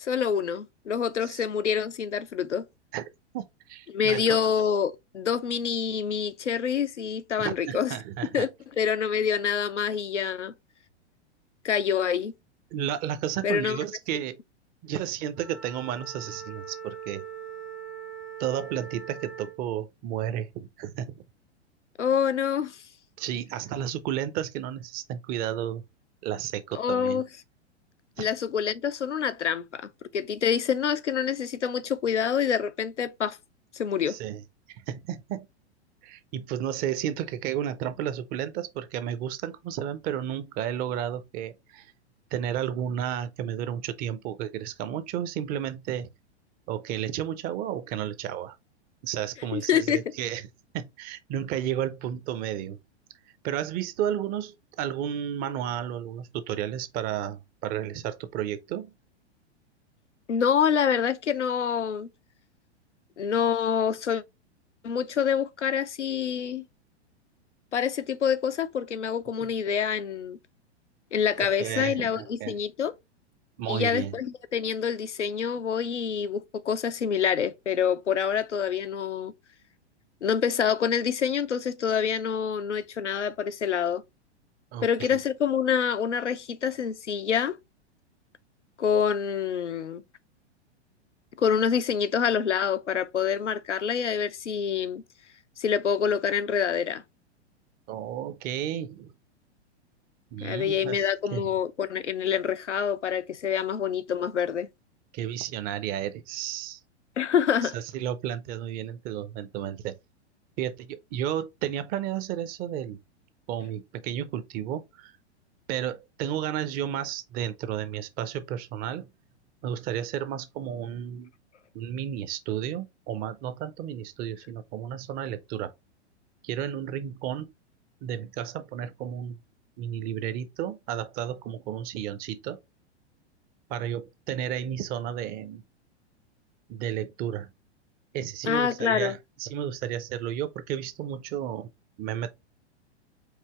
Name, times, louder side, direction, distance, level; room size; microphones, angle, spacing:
voice 1, 0.0-2.7 3.9-7.9 8.3-8.5 8.8-10.5 11.6-12.3 13.4-13.8 22.0-22.8 26.7-27.3 28.2-33.4 33.7-34.2 49.5-50.0 60.3-62.1 63.2-64.2 64.8-66.6 67.7-70.4 71.1-72.9 73.7-79.3 80.2-84.0 84.8-87.6 88.8-90.0 91.4-95.0 95.6-97.0 100.4-104.7 107.2-107.8 138.4-139.2, left 7 dB, 90° left, 0.6 m, -26 dB
voice 2, 3.3-4.4 7.4-8.5 12.7-14.4 14.8-17.2 18.4-21.2 23.2-25.8 26.2-27.2 28.2-28.3 34.1-34.4 34.7-35.5 36.0-41.9 42.3-46.1 46.7-48.6 49.0-50.4 50.7-52.8 53.4-58.9 71.4-72.6 73.6-74.1 84.7-84.9 97.9-99.1 100.3-101.5 105.1-106.8 107.6-110.0 110.6-113.0 113.5-115.1 115.7-119.1 119.6-121.3 121.7-125.7 126.4-127.5 128.0-129.3 129.8-132.6 133.7-135.6 136.7-137.5 138.1-141.7 142.0-142.3, right 10 dB, 25° right, 0.5 m, -32 dB
Wind instrument woodwind instrument, 15.3-19.6, right 7 dB, 90° right, 1.6 m, -41 dB
4.8 x 2.7 x 3.1 m
figure-of-eight pair, 105°, 34 cm